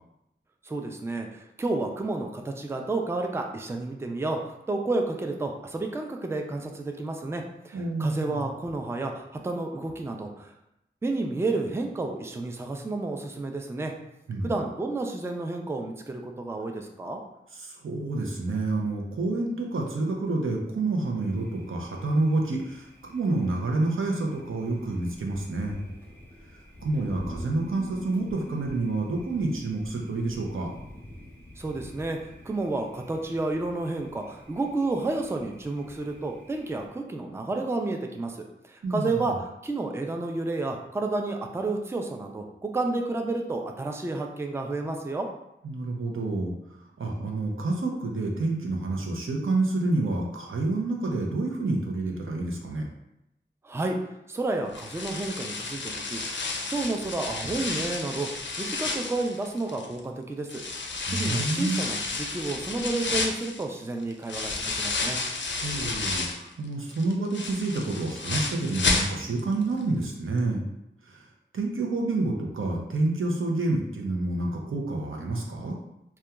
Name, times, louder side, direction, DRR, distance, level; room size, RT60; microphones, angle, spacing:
voice 1, 0.6-10.5 11.0-13.9 14.4-17.2 31.6-39.3 39.6-45.3 53.6-54.0 54.3-56.2 56.7-60.6 61.1-65.2, right 2 dB, 15° right, 3 dB, 0.3 m, -31 dB
voice 2, 7.7-8.5 14.3-14.5 17.6-25.8 26.8-30.7 38.8-39.3 45.6-46.5 47.0-52.9 61.1-61.9 65.6-70.6 71.0-71.2 71.5-75.8, right 2 dB, 90° right, 0 dB, 0.5 m, -28 dB
Thunder, 21.2-36.9, left 1 dB, 10° left, 0.7 m, -48 dB
sound 1, 26.9-31.5, right 2 dB, 50° right, 0.8 m, -45 dB
sound 2, 54.7-60.0 60.5-66.5 66.9-69.5 69.8-69.9 70.4-70.5, left 3 dB, 65° left, 0.4 m, -31 dB
2.8 x 2.2 x 2.3 m, 0.85 s
wide cardioid pair, 45°, 20 cm